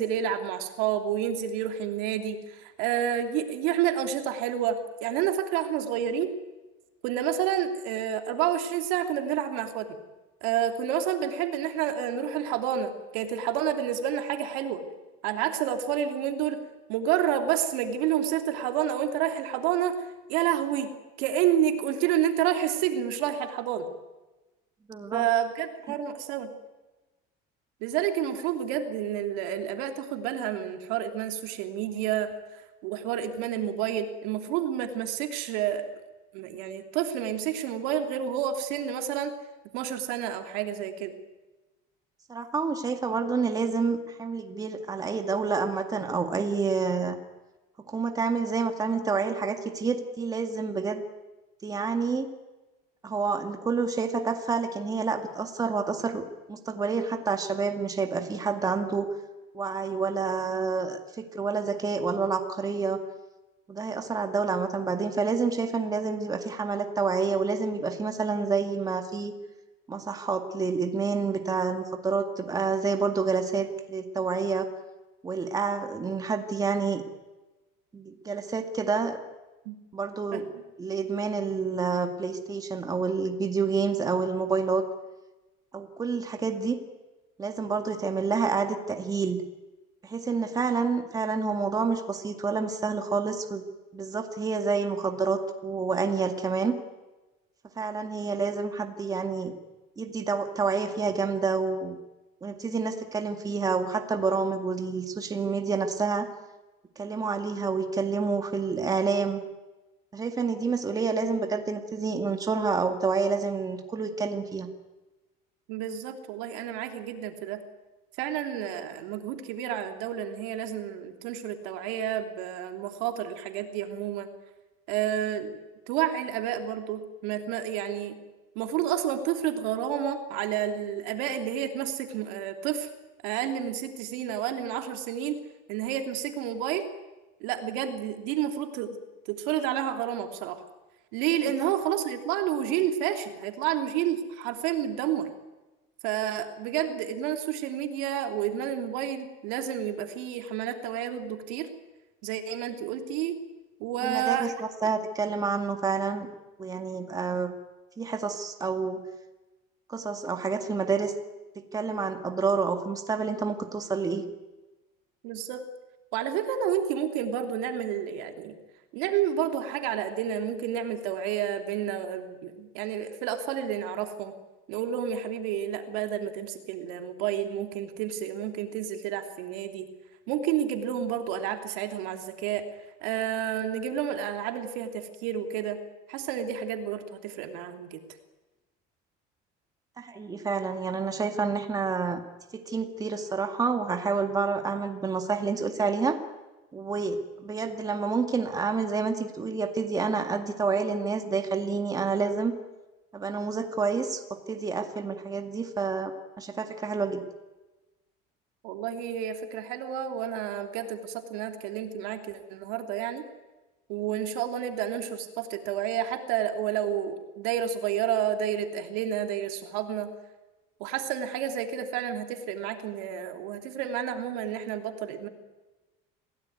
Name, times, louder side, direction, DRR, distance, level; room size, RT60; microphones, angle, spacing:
voice 1, 0.0-6.3 7.0-10.0 10.4-14.8 15.2-16.6 16.9-23.9 25.1-26.5 27.8-35.9 36.3-39.3 39.7-41.1 79.6-79.8 80.3-80.4 115.7-117.6 118.2-124.3 124.9-125.6 125.9-128.1 128.5-132.9 133.2-135.4 135.7-136.9 137.4-139.0 139.3-140.6 141.1-145.3 146.0-151.7 152.2-153.4 153.8-154.5 165.2-165.7 166.1-168.5 168.9-174.4 174.7-179.9 180.3-182.7 183.0-185.8 186.1-188.0 208.6-213.3 213.9-220.1 220.8-225.3, right 10 dB, 85° right, 5 dB, 3.0 m, -29 dB
voice 2, 24.9-25.2 42.3-47.2 47.9-51.0 51.6-52.3 53.0-59.1 59.5-63.0 63.7-69.3 69.9-74.7 75.2-77.0 77.9-79.2 79.9-80.5 80.8-84.8 85.7-86.8 87.4-89.4 90.0-93.6 93.9-96.8 97.8-99.5 100.0-102.0 102.4-106.3 107.0-109.4 110.1-114.7 154.0-156.3 156.6-157.5 158.0-159.0 159.9-161.1 161.7-164.2 190.0-192.2 192.5-196.2 196.7-202.6 203.1-204.2 204.5-206.1 206.4-207.2, right 5 dB, 20° right, 5 dB, 2.1 m, -28 dB
27.0 x 17.5 x 9.6 m, 1.1 s
cardioid pair, 150°, 19 cm